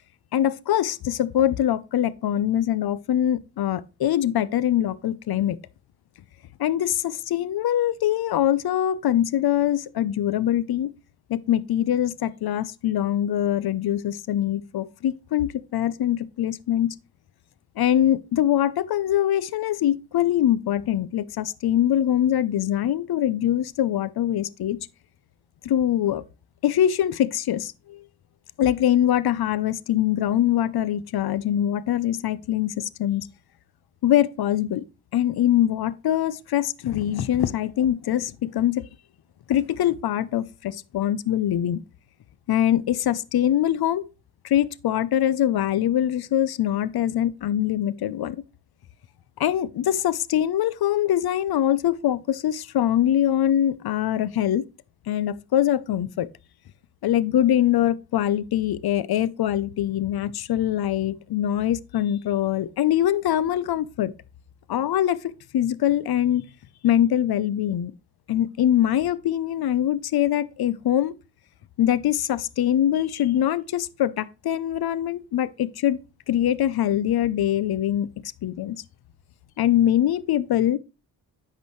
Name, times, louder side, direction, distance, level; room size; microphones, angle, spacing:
voice 1, 0.3-5.6 6.6-10.9 11.3-16.9 17.8-24.8 25.6-26.2 26.6-28.0 28.6-33.3 34.0-34.8 35.1-38.9 39.5-41.8 42.5-44.0 44.4-48.4 49.4-54.7 55.1-56.3 57.0-64.1 64.7-65.2 65.5-66.5 66.8-67.9 68.3-71.1 71.8-76.0 76.3-78.1 78.4-78.8 79.6-80.8, left 11 dB, 60° left, 0.7 m, -23 dB
10.5 x 6.4 x 3.2 m
supercardioid pair, 40°, 42 cm